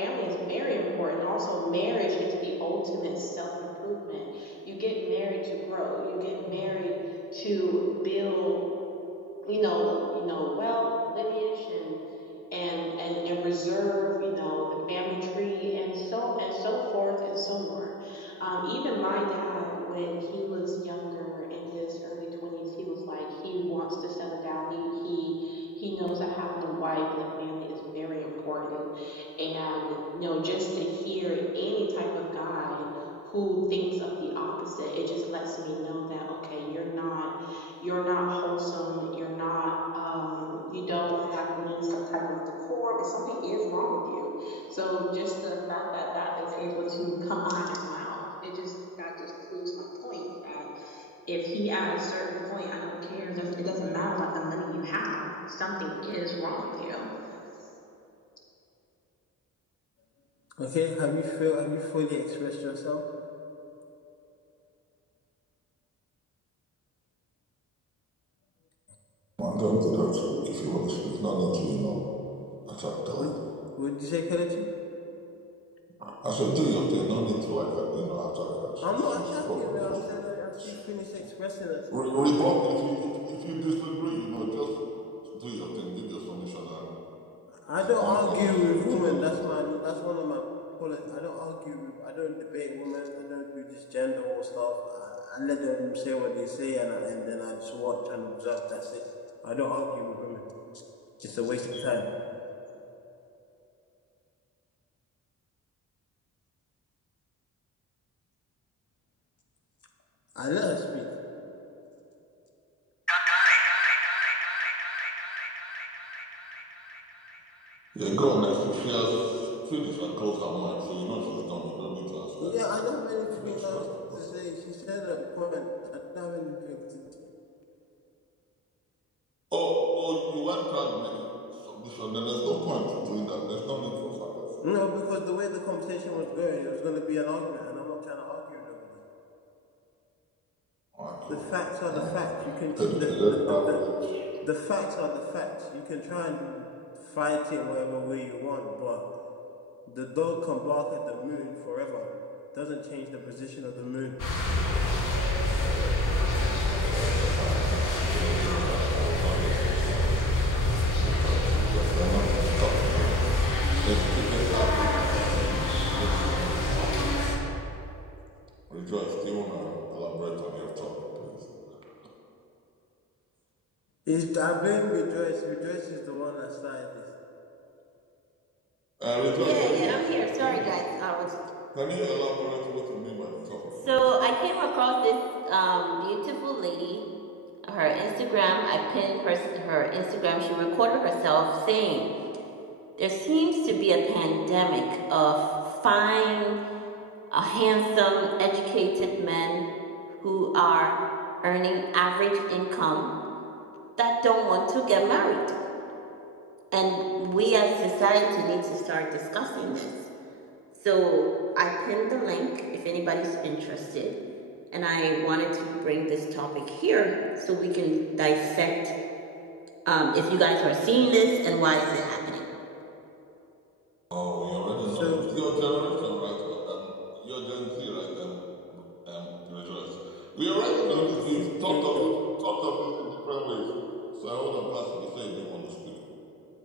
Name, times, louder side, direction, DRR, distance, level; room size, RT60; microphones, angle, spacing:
voice 1, 0.0-8.7 9.4-12.0 12.5-57.3, equal, 30° left, -3 dB, 1.2 m, -31 dB
voice 2, 60.6-63.0 73.2-73.3 73.8-74.7 78.8-82.0 87.5-90.4 90.8-99.1 99.4-100.4 101.2-102.1 110.4-111.1 122.4-123.9 124.2-127.0 134.6-138.9 141.2-143.8 144.4-146.7 147.0-149.0 149.9-152.1 152.5-154.1 174.1-177.0 224.8-225.4 230.9-232.1, left 4 dB, 50° left, 4 dB, 0.4 m, -31 dB
voice 3, 69.4-72.0 72.7-73.3 76.0-78.8 79.1-80.0 80.6-80.7 81.9-84.8 85.3-86.9 88.0-88.3 88.6-88.8 89.0-89.5 117.9-122.5 123.4-123.8 129.5-131.3 131.5-134.6 136.1-136.3 141.0-141.4 141.9-142.1 142.8-144.2 156.5-160.2 161.0-163.2 163.8-167.0 168.7-171.4 179.0-180.7 181.7-184.0 224.1-226.9 227.2-228.4 228.7-232.1 232.4-233.7 234.2-236.0, right 1 dB, 15° right, -2 dB, 1.1 m, -30 dB
sound 1, 113.1-117.0, equal, 5° left, 0.6 m, -26 dB
sound 2, 154.2-167.4, left 1 dB, 85° left, 1.0 m, -26 dB
voice 4, 179.4-181.3 183.9-185.2 185.5-187.0 187.6-192.1 193.0-196.6 197.3-199.7 200.2-201.0 201.4-203.1 204.0-205.4 206.7-209.9 210.8-211.3 211.6-214.1 214.7-217.1 217.4-218.9 219.9-222.4, right 4 dB, 50° right, 4 dB, 0.5 m, -25 dB
7.9 x 4.8 x 4.8 m, 3.0 s
wide cardioid pair, 155°, 31 cm